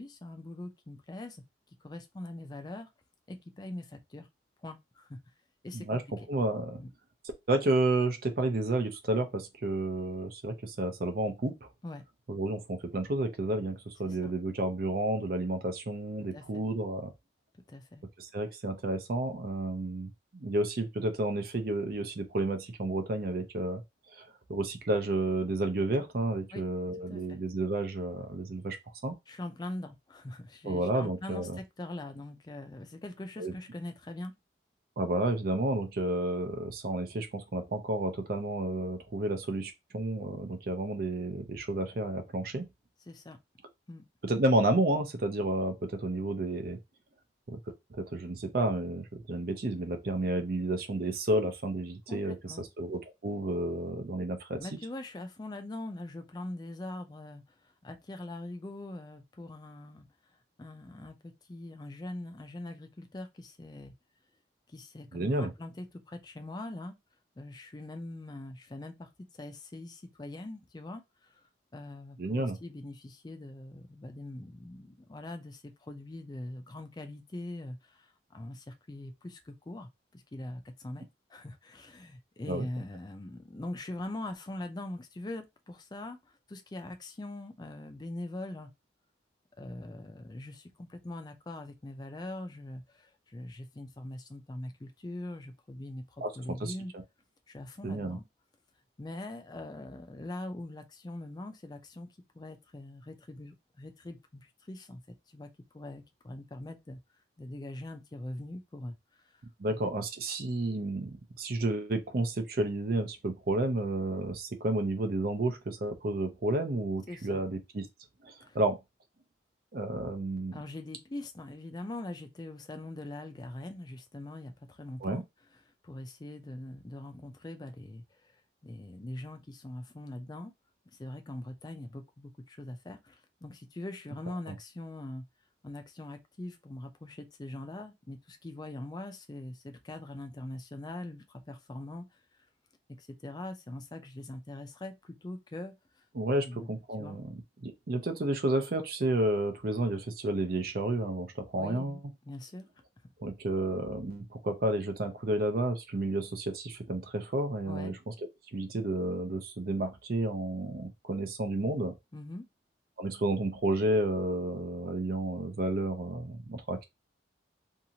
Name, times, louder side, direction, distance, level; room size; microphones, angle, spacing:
voice 1, 0.0-1.4 1.8-2.9 3.3-4.3 4.6-5.2 5.6-6.3 6.8-6.9 11.8-12.0 14.0-14.3 16.3-16.7 17.7-18.0 26.5-27.4 29.3-34.3 43.1-43.4 43.9-44.0 52.1-52.7 54.6-60.1 60.6-63.9 64.7-67.0 67.4-71.4 71.7-88.7 89.6-96.9 97.5-98.2 99.0-105.0 105.3-105.5 105.7-107.0 107.4-109.0 109.2-109.4 109.7-109.8 117.1-117.4 118.4-118.6 120.5-125.2 125.6-128.3 128.6-130.5 131.0-135.2 135.6-142.2 143.0-146.0 146.4-147.2 151.6-152.7 157.7-158.0 162.1-162.5, left 1 dB, 20° left, 0.4 m, -42 dB
voice 2, 6.3-6.8 7.5-11.7 12.3-17.1 18.2-23.8 24.1-28.8 29.0-29.1 30.6-31.6 33.4-33.5 35.0-42.6 44.2-46.8 47.5-47.6 47.9-54.7 65.1-65.5 72.2-72.6 82.5-82.7 96.2-96.3 96.6-96.7 97.8-98.2 109.6-117.9 118.2-118.8 119.7-120.6 125.0-125.2 134.5-134.6 146.1-147.3 147.6-152.0 153.2-157.9 158.5-161.9 163.0-166.8, right 2 dB, 55° right, 0.6 m, -31 dB
2.8 x 2.5 x 2.8 m
head